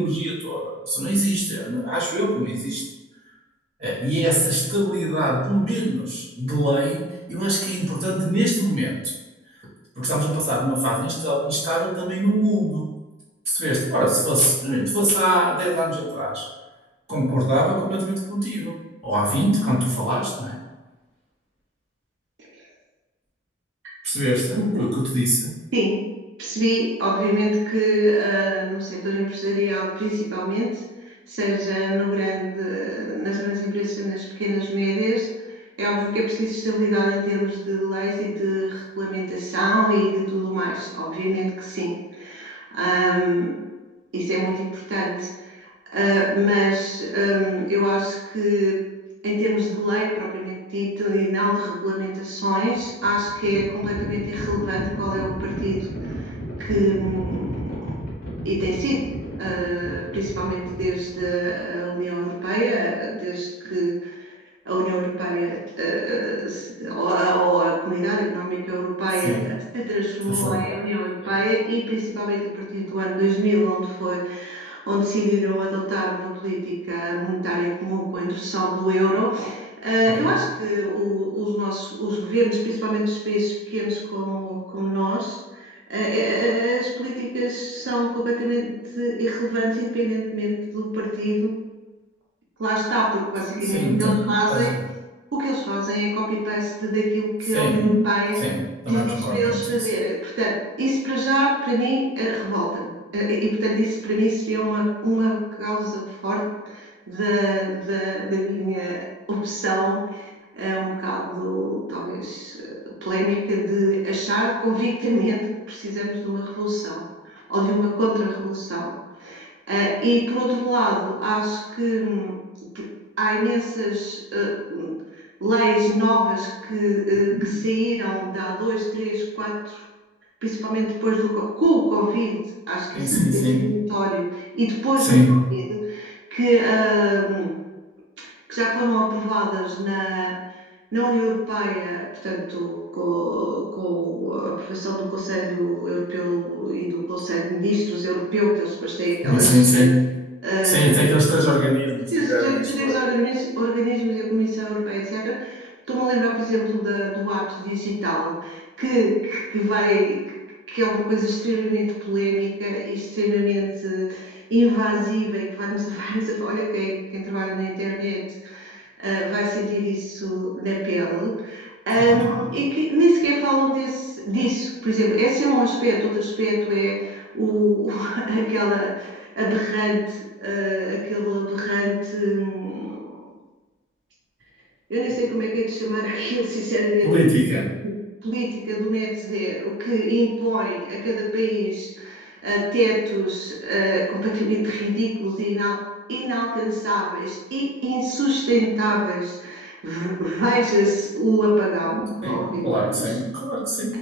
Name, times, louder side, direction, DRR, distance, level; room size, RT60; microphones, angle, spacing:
voice 1, 0.0-2.8 3.8-9.1 9.9-12.9 13.4-16.4 17.1-18.8 19.0-20.6 24.0-25.5 69.2-69.5 70.3-70.8 80.1-80.3 93.6-94.1 94.5-94.8 97.5-97.8 98.4-98.6 98.8-100.0 132.9-133.6 135.0-135.4 149.2-150.1 150.6-153.0 172.0-172.1 187.0-187.7 202.2-204.0, equal, 35° right, -8 dB, 1.2 m, -22 dB
voice 2, 26.4-30.8 31.3-35.3 35.8-43.6 44.1-48.8 49.2-57.9 58.4-59.0 59.4-64.3 64.7-91.5 92.6-94.7 95.3-98.4 98.9-106.5 106.7-112.7 113.0-118.9 119.2-122.4 122.7-122.9 123.2-124.9 125.4-129.8 130.4-132.4 132.7-135.2 135.5-137.5 138.2-140.3 140.9-149.9 150.4-151.1 152.1-160.4 160.7-183.2 184.9-187.1 187.8-187.9 188.2-195.8 196.1-203.0, right 1 dB, 80° right, -4 dB, 0.5 m, -24 dB
Livestock farm animals working animals, 52.7-61.7, equal, 50° left, 0.8 m, -33 dB
2.6 x 2.1 x 3.0 m, 1.2 s
head